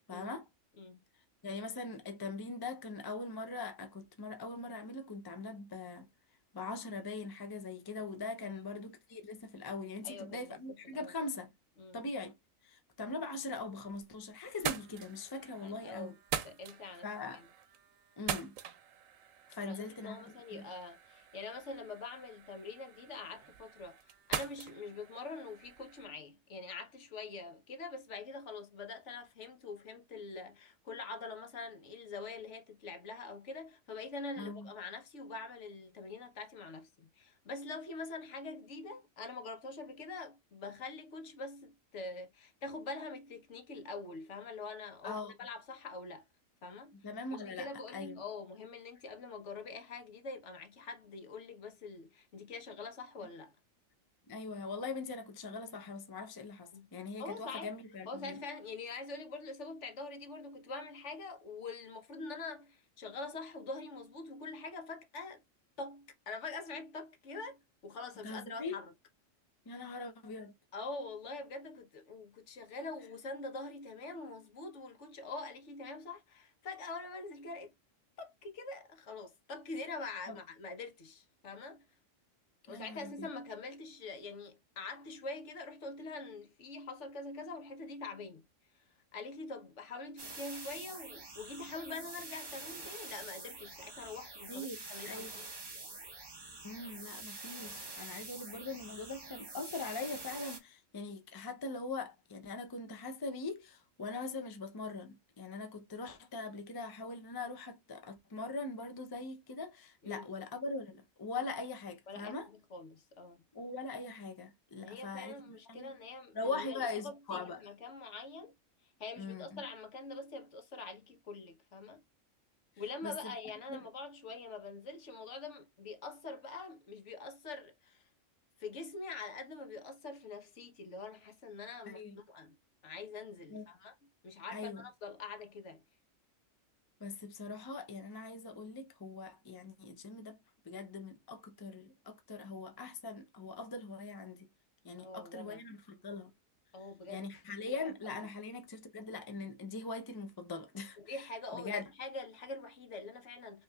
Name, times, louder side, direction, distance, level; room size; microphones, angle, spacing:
voice 1, 0.1-0.4 1.4-6.1 6.5-11.5 11.9-12.3 12.6-16.1 17.0-17.4 18.2-18.5 19.5-20.2 20.5-20.6 34.4-34.7 45.0-45.3 47.0-47.7 47.9-48.2 54.3-58.4 68.2-68.8 69.7-70.5 80.3-80.4 82.7-83.3 94.5-95.3 96.6-112.5 113.5-115.9 116.3-117.6 119.2-119.6 123.0-123.3 123.7-123.8 131.9-132.2 133.5-133.6 134.5-134.8 137.0-140.4 140.7-144.5 144.8-146.3 147.1-151.0 151.5-151.8, left 3 dB, 30° left, 0.4 m, -41 dB
voice 2, 10.0-11.1 11.8-12.0 15.6-16.1 16.4-17.5 19.6-46.2 46.6-46.9 47.3-53.5 56.7-56.9 57.2-57.7 58.0-65.4 65.8-68.9 69.7-69.8 70.7-77.7 78.2-81.8 82.6-88.4 88.7-88.8 89.1-95.5 110.0-110.3 112.1-113.4 114.7-118.5 119.0-122.0 122.8-128.0 128.6-132.5 132.8-133.9 134.2-135.8 145.0-145.6 146.7-147.3 148.0-148.3 151.0-153.6, left 3 dB, 65° left, 1.2 m, -45 dB
sound 1, 13.6-14.1 14.4-26.1, right 8 dB, 85° right, 1.1 m, -44 dB
sound 2, 90.2-100.6, right 3 dB, 25° right, 0.7 m, -47 dB
5.2 x 3.0 x 2.3 m
omnidirectional pair, 1.3 m